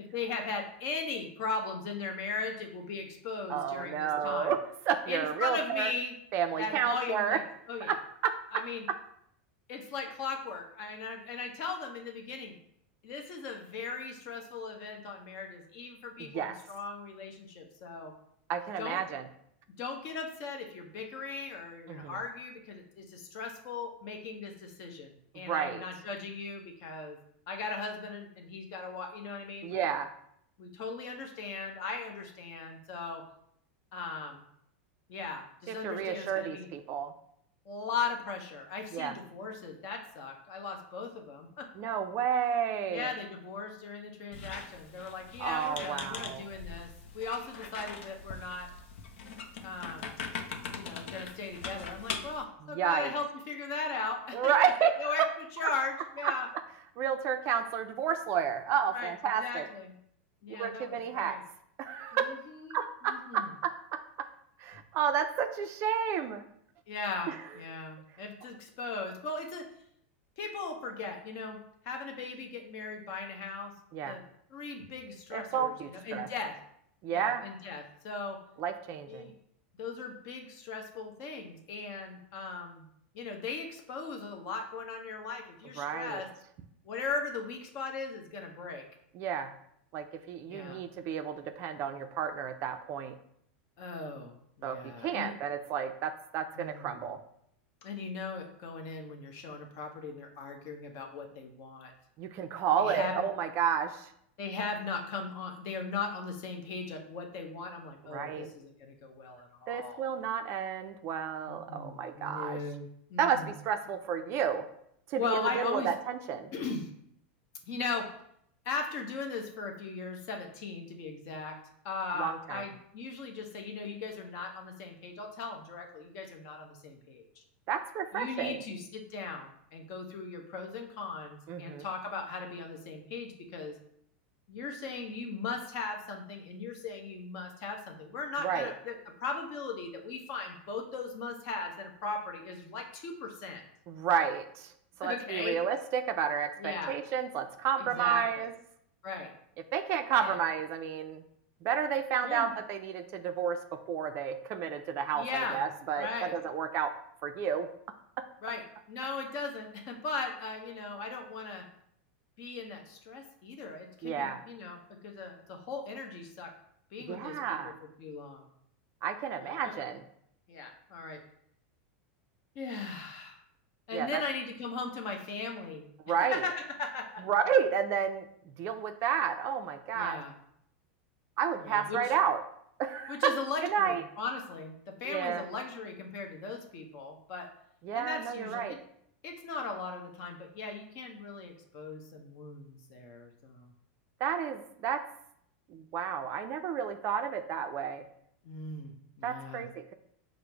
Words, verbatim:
If they have had any problems in their marriage, it will be exposed oh, during no. this time. So in front of me, family counselor. Oh yeah. I mean, it's like clockwork. And I, and I tell them in the beginning, this is a very stressful event on marriages, even for people yes. in strong relationships. So I can don't, imagine. Don't get upset if you're bickering or you're mm-hmm. going to argue because it's, it's just stressful making this decision. And right. I'm not judging you because I got a husband and, and he's got a wife. You know what I mean? Yeah. We totally understand. I understand. So, um, yeah. Just have to reassure these people. A lot of pressure. I've seen yeah. divorces. That sucked. I lost both of them. No way. Yeah, they divorced during the transaction. They were like, yeah, oh, we're, wow. we're not doing this. We also decided that we're not, um, you know, going to stay together. I'm like, well, so glad I helped you figure that out. Right. No extra charge. Yeah. Realtor, counselor, divorce lawyer. Oh, right, fantastic. Exactly. You yeah, wear too many hats. Mm-hmm, mm-hmm. Oh, that's such a shame. Yeah, yeah. It's exposed. Well, it's a, people forget, you know, having a baby, getting married, buying a house. Yeah. The three big stressors. You know, and death. Yeah. And death. So. Life changing. Those are big stressful things. And, um, you know, they expose a lot going on in your life. If you're right. stressed, whatever the weak spot is, it's going to break. Yeah. Like if you, you yeah. need to be able to depend on your partner at that point. Oh. So yeah. if you can't, then it's like, that's, that's going to crumble. And you know it going in when you're showing a property and they're arguing about what they want. You can call they it. Have, oh my gosh. They have not come on, they are not on the same page on what they want. I'm like, oh, right. this isn't going to go well at all. This will not end well. Oh my gosh. Mm-hmm. That must be stressful for you to well, be in the middle always, of that tension. You know, after doing this for a few years, seventeen to be exact, uh, I usually just say, you know, you guys are not on the same page. I'll tell them directly, you guys are not on the same page. That's refreshing. You need to sit down and go through your pros and cons mm-hmm. and talk about how to be on the same page because you're saying you must have something and you're saying you must have something. We're not right. gonna, the, the probability that we find both those must-haves in a property is like two percent. Right. So let's okay. be realistic about our expectations. Yeah. Let's compromise. Exactly. Right. If they can't compromise, yeah. I mean, better they found yeah. out that they needed to divorce before they committed to the house, yeah. I guess, but right. that doesn't work out for you. Right. No, it doesn't. But, uh, you know, I don't want to be in that stress either. It can yeah. be, you know, because uh, it's a whole energy suck being yeah. with those people for too long. I can imagine. Yeah. All right. Yeah. And yeah, then I need to come home to my family. Right. Right. And then deal with that. Oh my God. Yeah. I would pass which, right out. Which is a luxury, honestly. The family yeah. is a luxury compared to those people. But yeah, and that's no, usually, you're right. It, it's not a lot of the time, but yeah, you can really expose some wounds there. So that is, that's, wow. I never really thought of it that way. Mm, that's yeah. crazy.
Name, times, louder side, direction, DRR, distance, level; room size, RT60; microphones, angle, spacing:
voice 1, 0.1-4.5 5.1-6.1 6.6-7.4 7.7-8.0 8.5-8.9 9.7-12.6 13.0-18.1 18.8-19.0 19.8-27.2 27.5-29.9 30.6-33.2 33.9-34.4 35.1-36.7 37.7-41.7 42.9-48.7 49.6-50.1 50.7-54.7 55.0-55.2 55.5-56.5 58.9-59.9 60.4-61.4 62.3-62.8 63.0-63.5 66.9-69.7 70.4-71.6 71.8-73.7 74.1-74.2 74.5-76.6 77.1-78.4 79.1-79.3 79.8-82.9 83.1-86.3 86.8-88.9 90.5-90.8 93.8-95.3 96.5-97.0 97.8-101.9 102.8-103.2 104.4-110.0 111.4-113.5 115.2-115.9 116.5-116.9 117.7-118.1 118.6-121.6 121.8-127.3 128.1-133.7 134.5-143.6 145.0-145.6 146.6-146.9 147.8-148.5 149.0-149.3 150.2-150.4 152.2-152.5 155.1-155.6 156.0-156.3 158.4-161.7 162.4-166.5 166.9-167.6 168.0-168.5 169.4-169.7 170.5-171.2 172.5-173.4 173.9-175.9 176.3-177.2 179.9-180.3 181.6-182.1 183.1-187.5 187.9-188.8 189.2-193.7 198.4-199.7, left 4 dB, 50° left, 4 dB, 0.8 m, -38 dB
voice 2, 3.5-4.6 4.9-5.9 6.3-7.4 7.8-8.6 8.9-9.0 16.2-16.6 18.5-19.3 21.9-22.2 25.3-25.8 29.6-30.1 35.7-37.1 38.9-39.2 41.8-43.1 45.4-46.4 52.7-53.1 54.3-55.3 55.6-55.7 56.2-56.3 57.0-59.7 60.5-61.4 61.8-62.3 62.7-64.3 64.6-66.5 67.3-67.4 73.9-74.2 75.3-76.3 77.0-77.4 78.6-79.3 85.8-86.2 89.1-89.5 89.9-93.1 94.6-97.2 102.2-104.1 108.1-108.5 109.7-112.6 113.2-114.6 115.1-116.5 122.2-122.6 127.7-128.6 131.5-131.9 138.4-138.7 143.9-144.7 145.0-148.5 149.7-151.2 151.6-156.9 157.2-157.7 164.0-164.4 167.0-167.7 169.0-170.0 173.9-174.2 176.1-176.5 177.2-180.2 181.4-182.4 182.8-183.3 183.6-184.0 185.1-185.4 187.8-188.8 194.2-195.0 195.7-198.1 199.2-199.9, right 8 dB, 40° right, 8 dB, 0.4 m, -31 dB
Squeak, 44.3-52.4, left 6 dB, 75° left, 0.5 m, -42 dB
5.0 x 2.0 x 4.5 m, 0.71 s
supercardioid pair, 130°, 6 cm